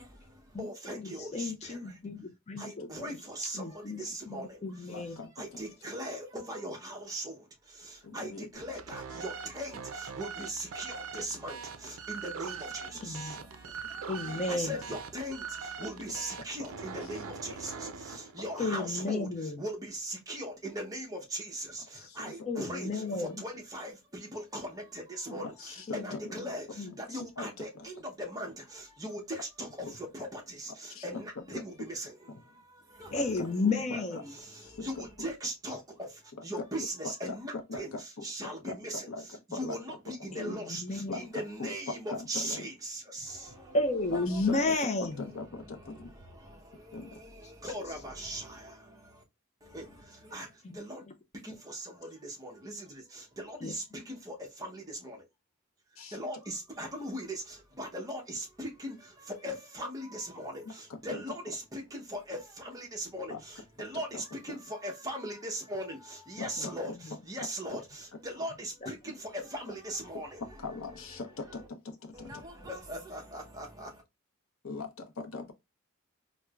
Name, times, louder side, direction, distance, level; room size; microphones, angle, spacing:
voice 1, 0.0-1.8 2.6-4.6 5.4-33.3 33.9-43.8 44.1-44.6 45.5-49.2 49.6-51.0 51.3-55.2 56.1-71.7 72.1-74.0, right 1 dB, 15° right, 0.8 m, -40 dB
voice 2, 0.5-3.2 3.5-5.3 13.0-13.4 14.1-14.8 18.6-19.6 22.4-23.4 25.3-25.5 25.9-26.5 26.8-27.0 33.1-34.4 40.3-41.3 43.7-45.3 47.4-47.5 50.6-50.8 53.6-53.7 66.3-67.0 68.8-68.9, left 3 dB, 35° left, 0.4 m, -33 dB
voice 3, 4.9-5.6 8.0-8.5 14.0-14.1 18.1-18.2 21.9-22.5 25.4-25.7 26.1-26.2 27.4-27.5 27.8-27.9 29.8-29.9 30.9-31.0 33.1-33.2 34.8-34.9 37.0-37.1 37.7-39.2 39.5-39.8 40.2-40.3 41.1-42.7 44.3-44.6 45.2-46.1 46.9-47.2 56.0-56.2 61.1-61.2 63.3-63.4 66.4-66.7 70.6-72.4 74.6-75.5, left 3 dB, 85° left, 0.7 m, -41 dB
sound 1, 8.5-19.1, right 5 dB, 80° right, 0.4 m, -42 dB
4.3 x 2.1 x 2.3 m
head